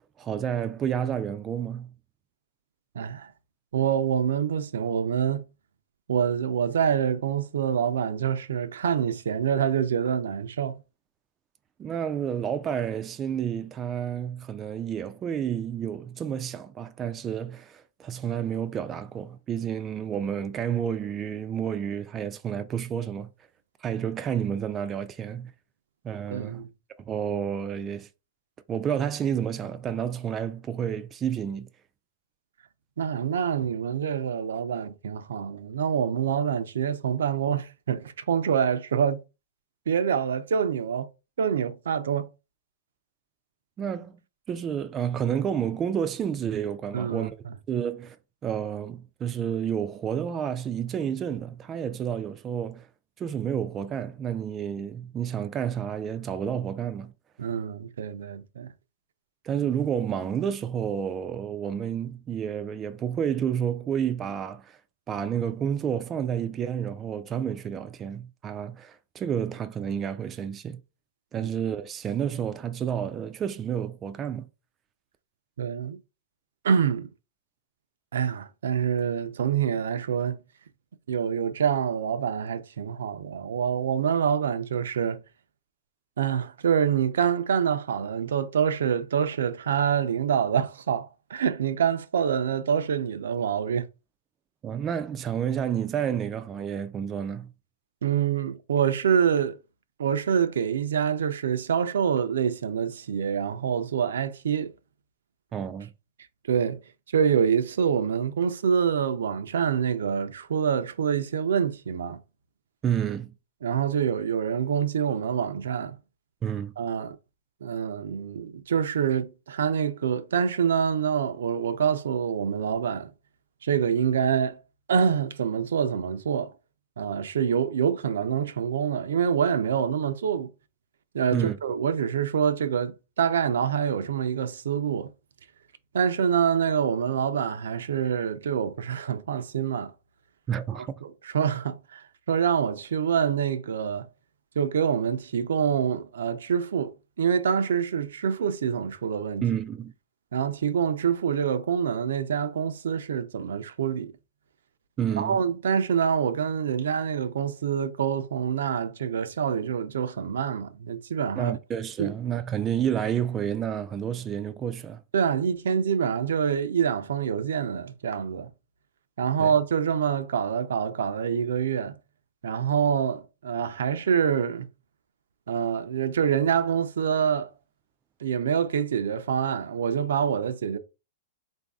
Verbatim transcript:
好在不压榨员工嘛。哎，我我们不行，我们我我在这公司，老板就是看你闲着他就觉得难受。那老板心里他可能也会有这么想吧，但是他从来没有表达过。毕竟我们该摸鱼摸鱼，他也从来不说什么，他也就看你们在那聊天，嗯，对，然后也我不知道他心里怎么想的，但他从来不会批评你。那那你们这个老板挺好的，那我们老板直接从办公室冲出来说，别聊了，就你了，就你话多。那就是呃，可能跟我们工作性质也有关吧。我们嗯是呃，就是有活的话是一阵一阵的。他也知道有时候就是没有活干，那你你想干啥也找不到活干嘛。嗯，对对对。但是如果忙的时候，我们也也不会就是说故意把把那个工作放在一边，然后专门去聊天。他这个他可能应该会生气，但是闲的时候他知道呃确实没有活干嘛。对，哎呀，但是总体来说，有有这样的老板还挺好的。我我们老板就是，哎呀，就是你干干的好的都都是都是他领导的好，你干错的那都是你的毛病。啊，那想问一下，你在哪个行业工作呢？嗯，我是我是给一家就是销售类型的企业，然后做 I T。哦，对，就是有一次我们公司的网站那个出了出了一些问题嘛。嗯然后就有有人攻击我们网站。嗯啊，嗯，就是他那个，但是呢，那我我告诉我们老板，这个应该怎么做怎么做，啊，是有有可能能成功的，因为我也没有那么做过。呃，就是嗯我只是说这个大概脑海有这么一个思路，但是呢，那个我们老板还是对我不是很放心嘛。说说让我去问那个，就给我们提供呃支付，因为当时是支付系统出了问题，嗯然后提供支付这个功能的那家公司是怎么处理。然嗯后但是呢，我跟人家那个公司沟通，那这个效率就就很慢嘛，那基本那上确实，那肯定一来一回，那很多时间就过去了。对啊，一天基本上就一两封邮件的这样子。然对，后就这么搞了搞搞了一个月，然后呃还是呃就人家公司也没有给解决方案，我就把我的解决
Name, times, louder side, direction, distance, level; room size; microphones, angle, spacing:
voice 1, 0.2-1.9 11.8-23.3 23.8-25.5 26.0-26.7 27.1-28.1 28.7-31.7 43.8-44.2 44.5-47.3 47.7-48.2 48.4-52.9 53.2-57.1 59.4-64.8 65.1-70.8 71.3-74.5 94.6-97.5 105.5-105.9 112.8-113.3 116.4-116.7 131.3-131.6 140.5-140.9 149.4-149.9 155.0-155.4 161.4-165.0 169.4-169.5, right 8 dB, 20° right, 0.3 m, -30 dB
voice 2, 3.0-3.3 3.7-5.4 6.1-10.8 26.3-26.7 33.0-39.2 39.9-41.1 41.4-42.3 46.9-47.5 57.4-58.7 71.4-71.5 75.6-76.0 76.6-77.1 78.1-80.4 81.1-85.2 86.2-93.9 98.0-99.6 100.0-104.7 106.5-106.8 107.1-112.2 113.6-116.0 116.8-117.2 117.6-123.1 123.6-124.6 124.9-126.5 127.0-130.5 131.1-135.1 135.9-139.9 141.0-144.1 144.6-149.4 150.3-154.1 155.2-161.5 162.0-162.1 165.1-168.5 169.2-171.9 172.4-174.7 175.5-177.5 178.2-180.8, right 8 dB, 85° right, 0.5 m, -26 dB
3.9 x 2.6 x 3.5 m
hypercardioid pair, 155°, 0 cm